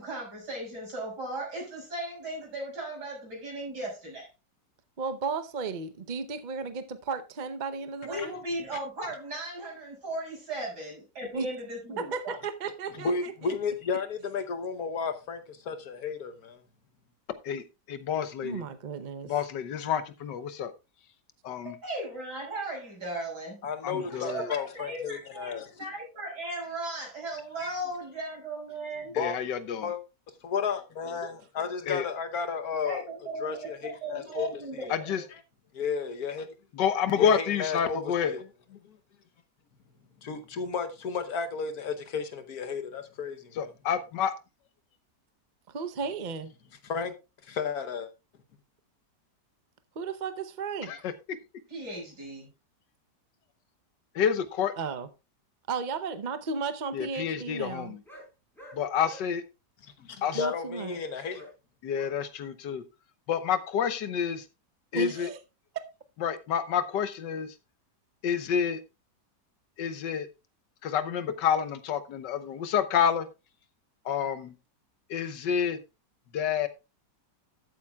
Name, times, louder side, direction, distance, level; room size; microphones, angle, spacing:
voice 1, 0.0-4.3 8.0-12.4 21.6-23.6 23.9-29.1 32.8-35.2 51.7-52.5, right 1 dB, 70° right, 6.5 m, -37 dB
voice 2, 5.0-8.3 11.3-11.5 11.9-13.5 18.4-19.3 45.7-46.5 50.0-50.9 54.8-55.1 55.7-58.0 60.3-61.0 64.9-65.4, right 5 dB, 50° right, 0.5 m, -34 dB
voice 3, 12.9-16.6 23.6-25.7 27.6-27.7 29.2-29.4 29.8-30.0 30.4-33.0 33.4-34.5 35.7-36.5 37.1-38.4 38.9-39.0 40.2-43.7 46.8-47.1 47.5-48.1 60.0-61.5, left 5 dB, 65° left, 1.4 m, -33 dB
voice 4, 17.4-18.6 19.3-20.7 21.4-21.8 23.8-24.5 29.1-29.9 31.9-32.1 34.9-35.2 36.7-38.4 43.5-44.3 50.8-51.1 54.2-54.7 56.9-58.0 58.7-59.4 60.2-60.4 61.8-62.8 63.3-64.4 64.9-65.3 66.2-67.5 68.2-68.8 69.8-70.3 70.8-73.3 74.0-74.5 75.1-75.8 76.3-76.7, left 8 dB, 90° left, 1.6 m, -29 dB
sound 1, 58.0-58.3 58.5-58.8 59.0-59.3 61.3-61.5 61.9-62.1, right 1 dB, ahead, 4.2 m, -48 dB
13.0 x 8.8 x 2.3 m
omnidirectional pair, 1.8 m